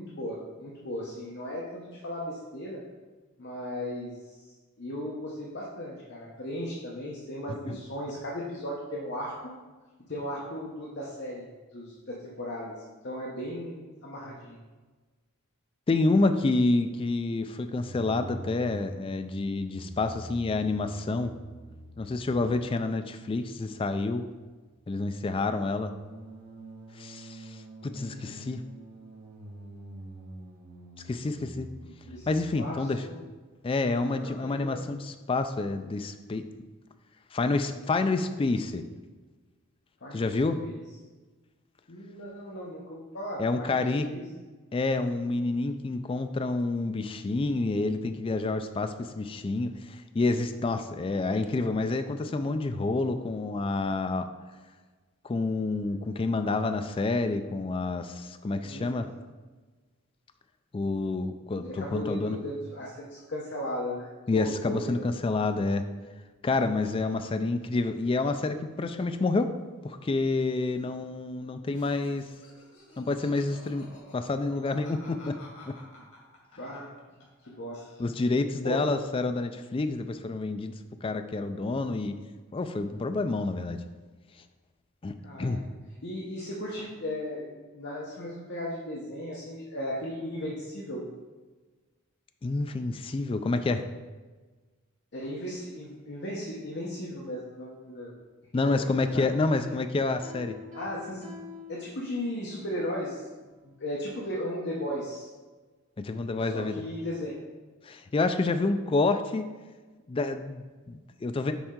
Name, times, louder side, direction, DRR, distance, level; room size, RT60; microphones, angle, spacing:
voice 1, 0.0-2.8 3.4-4.5 4.8-9.5 10.1-11.4 11.7-14.6 27.9-28.6 32.1-32.3 32.6-33.2 34.2-34.9 40.0-40.3 40.6-40.8 41.9-44.2 58.6-59.0 61.6-65.0 67.0-67.3 76.6-76.9 77.5-77.8 78.6-78.9 85.2-85.7 86.0-91.0 95.1-98.1 98.6-98.7 99.1-99.2 100.7-101.3 101.7-103.3 103.6-105.3 106.4-107.3, left 1 dB, 50° left, -4 dB, 0.9 m, -36 dB
voice 2, 15.9-21.3 22.0-24.3 24.9-25.9 27.0-28.6 31.1-31.7 32.3-33.1 33.6-36.4 37.3-38.9 40.1-40.6 43.4-44.1 44.7-54.3 55.2-59.1 60.7-62.4 64.3-65.9 66.4-69.5 69.8-72.3 73.0-73.9 74.1-75.4 75.7-75.8 78.0-82.2 82.5-83.8 85.0-85.6 92.4-93.8 98.5-100.5 106.0-106.8 107.8-109.4 110.1-111.5, left 3 dB, 25° left, 8 dB, 0.3 m, -28 dB
sound 1, 17.8-32.3, right 1 dB, 75° right, 1.4 m, -46 dB
Laughter, 71.7-77.5 77.7-78.5, left 2 dB, 85° left, 1.8 m, -52 dB
Piano, 100.2-102.5, left 4 dB, 35° right, 1.7 m, -45 dB
7.0 x 5.3 x 3.7 m, 1.3 s
head